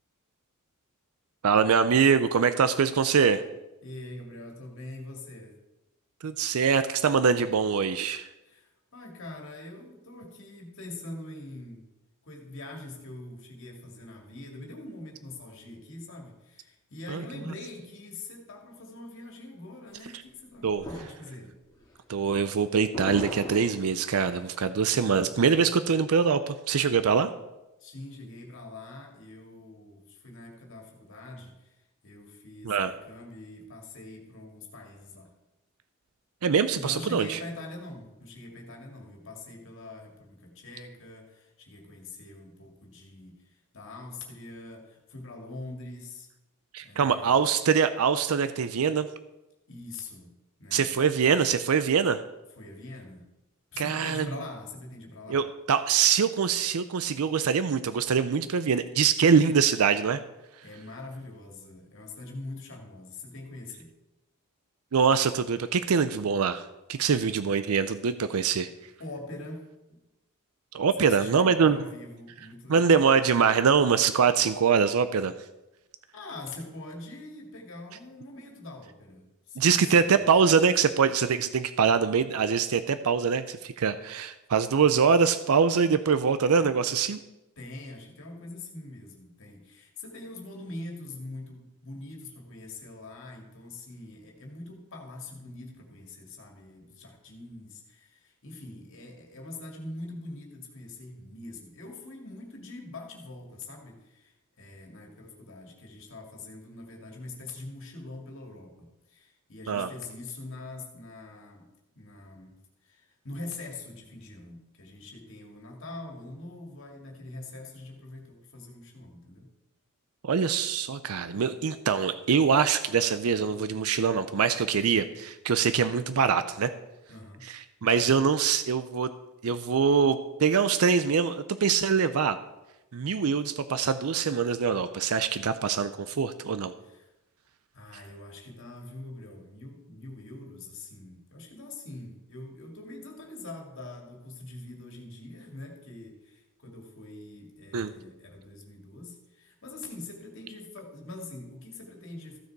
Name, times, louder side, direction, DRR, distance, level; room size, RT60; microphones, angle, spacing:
voice 1, 1.4-3.4 6.2-8.3 17.1-17.2 20.6-20.9 22.1-27.3 32.6-32.9 36.4-37.4 46.7-49.1 50.7-52.2 53.8-54.3 55.3-60.2 64.9-66.6 66.9-68.7 70.7-71.8 72.7-75.3 79.6-87.2 109.7-109.9 120.2-126.7 127.5-129.1 129.4-132.4 132.9-136.7 147.7-147.9, right 6 dB, 80° right, 12 dB, 0.5 m, -24 dB
voice 2, 3.8-5.6 8.4-11.9 12.2-21.6 27.8-35.3 36.7-46.3 46.8-47.5 49.7-50.3 50.6-51.3 52.6-53.3 53.7-55.5 60.6-63.9 67.1-67.3 69.0-70.0 71.0-73.1 76.1-80.9 87.6-111.7 112.0-112.6 112.8-119.5 127.1-127.5 136.8-137.1 137.7-152.4, left 2 dB, 65° left, 1 dB, 2.1 m, -43 dB
sound 1, 19.9-20.1 20.6-21.3 21.7-21.9 22.9-24.6, equal, 20° left, 2.0 m, -40 dB
14.5 x 6.7 x 4.6 m, 0.97 s
head